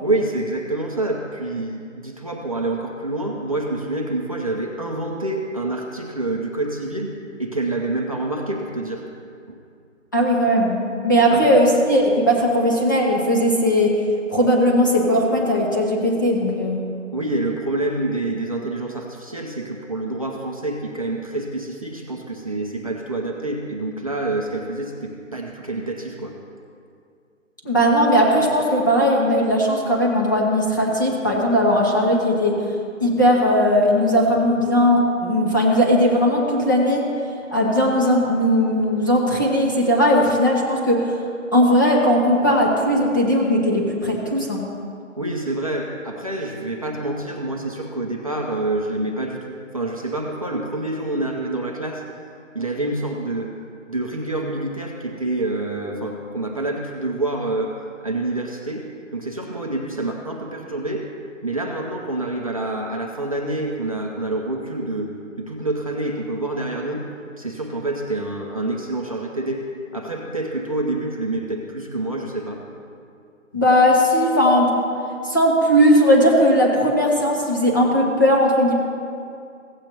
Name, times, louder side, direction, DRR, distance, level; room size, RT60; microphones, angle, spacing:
voice 1, 0.0-7.1 7.4-9.1 9.5-9.6 11.3-11.4 17.1-26.4 45.2-52.0 52.5-53.5 53.9-57.8 58.0-61.1 61.4-65.1 65.4-67.1 67.4-69.6 69.9-72.6, right 2 dB, 25° right, 0 dB, 0.7 m, -27 dB
voice 2, 10.1-10.7 11.0-14.0 14.3-16.8 27.6-32.6 33.0-37.1 37.5-41.2 41.5-44.6 73.5-74.7 75.2-78.7, equal, 15° left, -4 dB, 0.8 m, -18 dB
16.5 x 8.1 x 3.0 m, 2.4 s
figure-of-eight pair, 165°, 39 cm